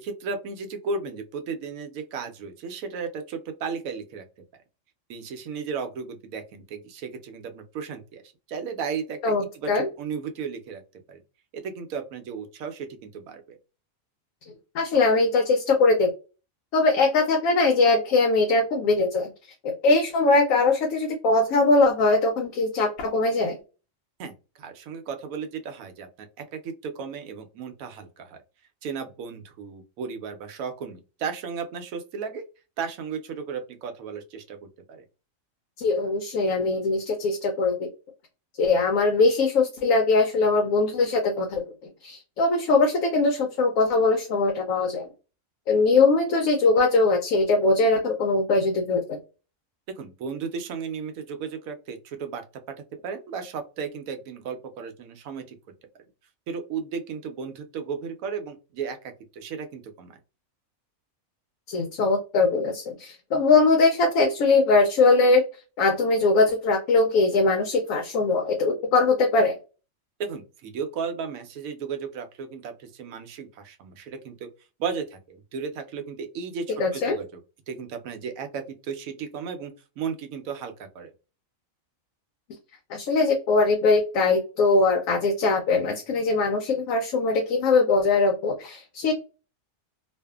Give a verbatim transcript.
ক্ষেত্রে আপনি যেটি করবেন যে প্রতিদিনের যে কাজ রয়েছে সেটার একটা ছোট্ট তালিকা লিখে রাখতে পারেন। দিন শেষে নিজের অগ্রগতি দেখেন দেখি সেক্ষেত্রে কিন্তু আপনার প্রশান্তি আসে। চাইলে ডায়েরিতে একটা চমৎকার! ইতিবাচক অনুভূতিও লিখে রাখতে পারেন। এতে কিন্তু আপনার যে উৎসাহ সেটি কিন্তু বাড়বে। আসলে আমি এটা চেষ্টা করে দেখব। তবে একা থাকলে না এই যে একঘেয়েমি এটা খুব বেড়ে যায়। এ এই সময় কারো সাথে যদি কথা বলা হয় তখন কি চাপটা কমে যায়? হ্যাঁ, কার সঙ্গে কথা বলে যেটা হয় যে আপনার একাকিত্ব কমে এবং মনটা হালকা হয়। চেনা বন্ধু, পরিবার বা সহকর্মী যার সঙ্গে আপনার স্বস্তি লাগে তার সঙ্গে ছোট করে আপনি কথা বলার চেষ্টা করতে পারেন। জি, অবশ্যই আমি এই জিনিসটা চেষ্টা করে দেখব। যে আমার বেশি স্বস্তি লাগে আসলে আমার বন্ধুদের সাথে কথা বলতে। তবে সবার সাথে কিন্তু সবসময় কথা বলার সময়টা পাওয়া যায় না। তো নিয়মিত যে যোগাযোগ আছে এটা বজায় রাখার কোনো উপায় যদি বলতেন? দেখুন, বন্ধুদের সঙ্গে নিয়মিত যোগাযোগ রাখতে ছোট বার্তা পাঠাতে পারেন বা সপ্তাহে কিন্তু একদিন গল্প করার জন্য সময় ঠিক করতে পারেন। ছোট উদ্যোগ কিন্তু বন্ধুত্ব গভীর করে এবং যে একাকিত্ব সেটা কিন্তু কমায়। জি, চমৎকার বলেছেন। তো বন্ধুদের সাথে অ্যাকচুয়ালি ভার্চুয়াল এর মাধ্যমে যোগাযোগ রাখলেও কি এই যে মানসিক ভারসাম্য এটা উপকার হতে পারে? দেখুন, ভিডিও কল বা মেসেজে যোগাযোগ রাখলেও কিন্তু আপনার যে মানসিক ভারসাম্য সেটা কিন্তু বজায় থাকে। দূরে থাকলেও কিন্তু এই যে ঠিক ছোট্ট আছে। যোগাযোগ এটা কিন্তু আপনার যে একাকিত্ব সেটি কমায় এবং মনকে কিন্তু হালকা করে। আসলে যে পারিবারিক দায়িত্ব আর কাজের চাপের মাঝখানে যে মানসিক ভারসাম্যটা কিভাবে বজায় রাখবো সে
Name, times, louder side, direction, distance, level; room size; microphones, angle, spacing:
voice 1, 0.0-4.2 5.1-8.2 8.5-10.8 11.1-11.2 11.5-13.6 24.2-26.3 26.5-28.4 28.8-32.4 32.8-35.0 49.9-52.4 53.0-55.6 56.5-60.2 70.2-74.5 74.8-77.3 77.7-81.1, right 6 dB, 85° right, 1.0 m, -34 dB
voice 2, 9.2-9.9 14.7-16.1 16.7-19.3 19.6-23.6 35.8-37.9 38.6-41.6 42.0-45.1 45.7-49.2 61.7-65.4 65.8-69.6 76.8-77.2 82.9-89.1, left 3 dB, 75° left, 1.0 m, -21 dB
2.6 x 2.4 x 2.3 m
omnidirectional pair, 1.4 m